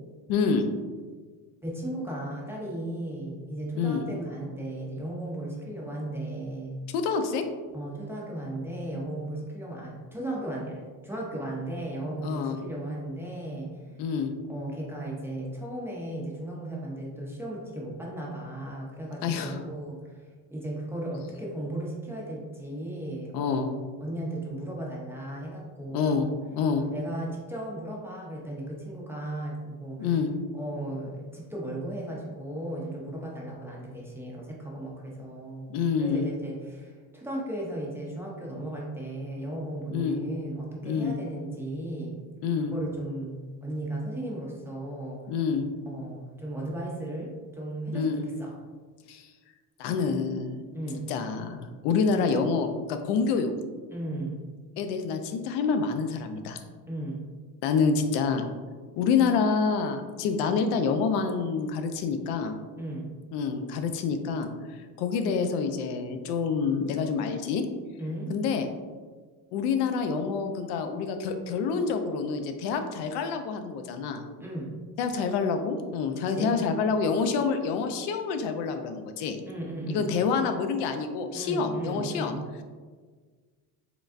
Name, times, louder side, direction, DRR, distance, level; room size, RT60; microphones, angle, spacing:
voice 1, 0.3-0.7 3.8-4.0 6.9-7.5 12.2-12.6 14.0-14.3 19.2-19.6 23.3-23.7 25.9-26.3 26.5-26.8 30.0-30.3 35.7-36.2 39.9-40.2 40.8-41.2 42.4-42.7 45.3-45.7 47.9-48.2 49.1-49.3 49.8-50.6 51.1-53.5 54.8-56.6 57.6-58.4 59.0-62.6 63.3-64.5 65.0-67.6 68.3-68.7 69.5-74.2 75.0-79.4 79.9-82.4, left 5 dB, 80° left, 7 dB, 0.6 m, -27 dB
voice 2, 1.6-6.8 7.7-13.7 14.5-20.2 20.5-26.3 26.9-30.1 30.5-35.7 36.0-42.2 42.6-45.2 45.9-48.5 50.7-51.1 53.9-54.4 56.8-57.3 60.4-60.6 62.8-63.1 68.0-68.3 74.3-74.8 76.2-76.6 79.4-80.1 81.3-82.4, right 1 dB, 5° right, -4 dB, 0.5 m, -36 dB
5.0 x 3.3 x 2.4 m, 1.5 s
cardioid pair, 150°, 41 cm